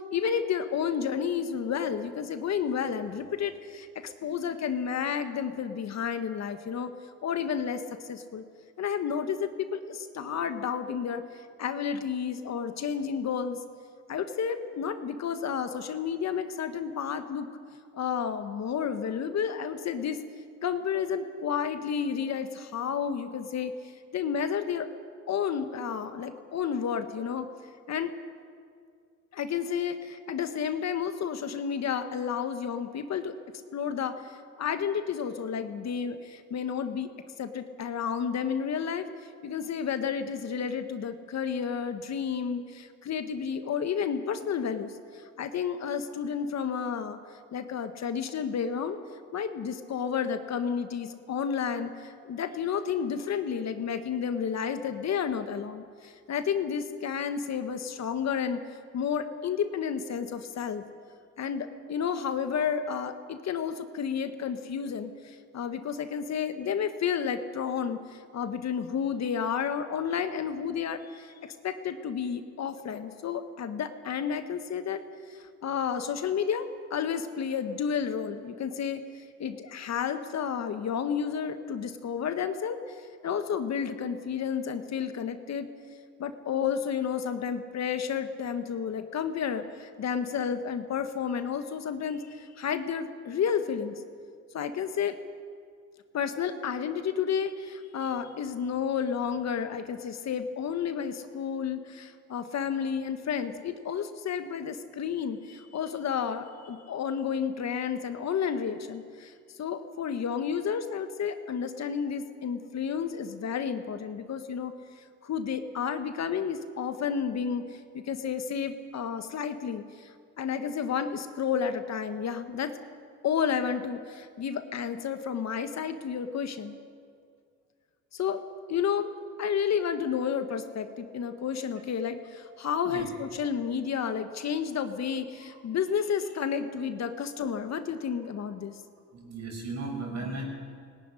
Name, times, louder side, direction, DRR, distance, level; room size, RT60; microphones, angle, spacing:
voice 1, 0.1-6.9 7.2-8.4 8.8-11.2 11.6-13.6 14.1-17.5 17.9-20.2 20.6-23.7 24.1-24.9 25.3-27.5 27.9-28.1 29.3-33.3 33.7-37.1 37.4-39.1 39.4-47.2 47.5-49.0 49.3-58.6 58.9-60.8 61.4-71.3 71.6-75.0 75.3-79.0 79.4-82.9 83.2-85.7 86.2-93.9 94.5-95.2 96.1-114.7 115.2-117.6 117.9-120.1 120.4-122.8 123.2-126.8 128.1-128.4 128.7-129.1 129.4-138.8, left 7 dB, 60° left, 9 dB, 1.5 m, -31 dB
voice 2, 139.1-140.4, right 3 dB, 60° right, 1 dB, 6.2 m, -36 dB
18.5 x 18.0 x 9.9 m, 2.2 s
cardioid pair, 90°, 30 cm